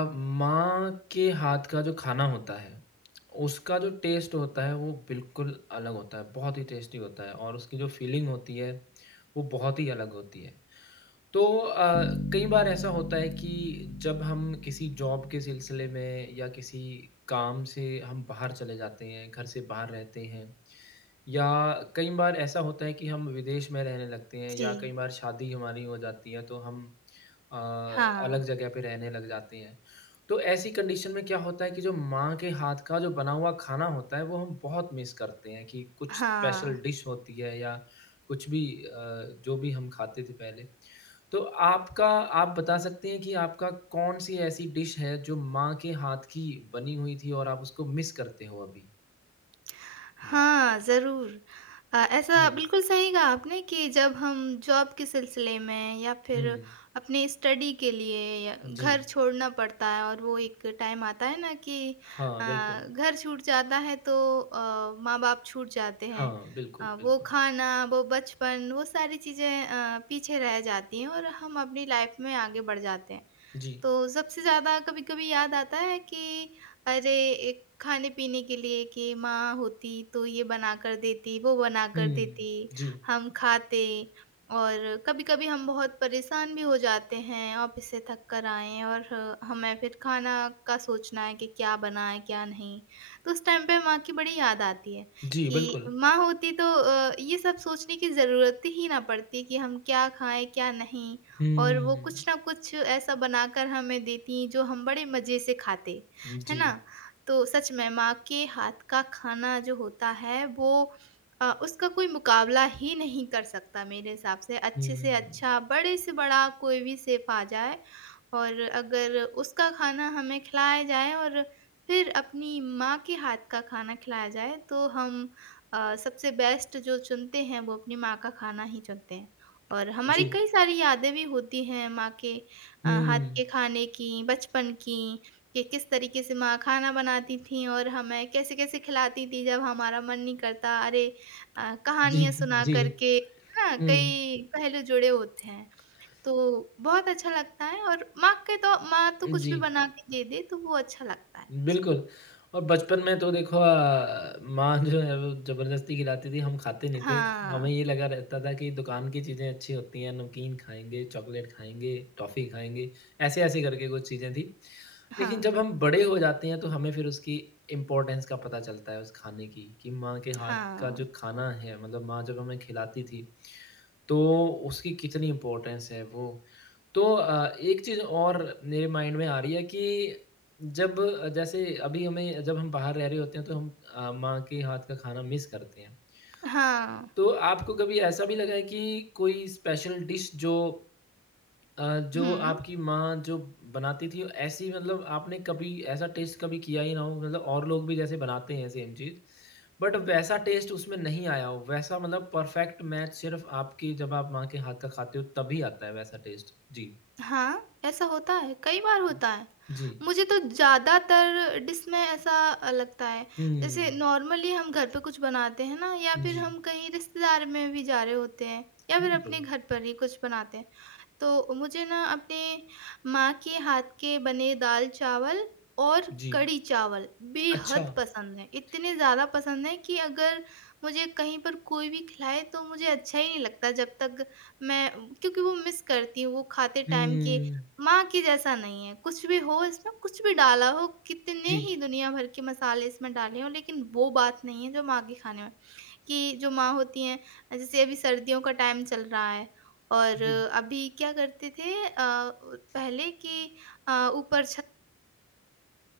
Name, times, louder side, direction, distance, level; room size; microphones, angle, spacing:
voice 1, 0.0-2.8 3.3-10.5 10.8-11.0 11.3-21.0 21.3-35.8 36.1-48.8 50.2-50.4 52.4-52.5 56.3-56.7 58.6-59.0 62.1-62.8 66.1-67.1 73.5-73.8 81.9-82.4 82.7-83.0 95.2-95.9 101.4-102.0 106.2-106.7 114.7-115.3 130.1-130.3 132.8-133.4 142.0-142.9 143.8-144.1 149.2-149.6 151.5-167.4 167.7-170.5 170.8-173.8 174.1-180.2 180.6-185.9 186.2-186.3 187.2-190.8 191.8-199.1 199.4-206.4 206.7-206.9 209.7-210.0 213.4-213.9 216.1-216.5 219.0-219.3 226.2-226.4 227.5-227.9 236.9-237.6 241.5-241.6 250.2-250.4, left 2 dB, 45° left, 1.0 m, -30 dB
sound 1, 11.9-15.9, left 2 dB, 70° left, 0.8 m, -36 dB
voice 2, 24.6-24.9 27.9-28.4 36.1-36.7 49.7-66.3 66.8-73.2 73.8-77.5 77.8-84.1 84.5-101.2 101.6-110.9 111.4-113.5 113.7-121.4 121.9-129.3 129.7-135.2 135.5-143.2 143.5-145.7 146.2-151.4 156.9-157.7 165.1-165.5 170.4-171.0 186.4-187.1 192.1-192.6 207.2-218.6 218.9-225.5 225.8-237.4 237.8-239.8 240.0-249.5 249.9-254.6, right 7 dB, 60° right, 0.4 m, -28 dB
12.5 x 7.7 x 2.5 m
head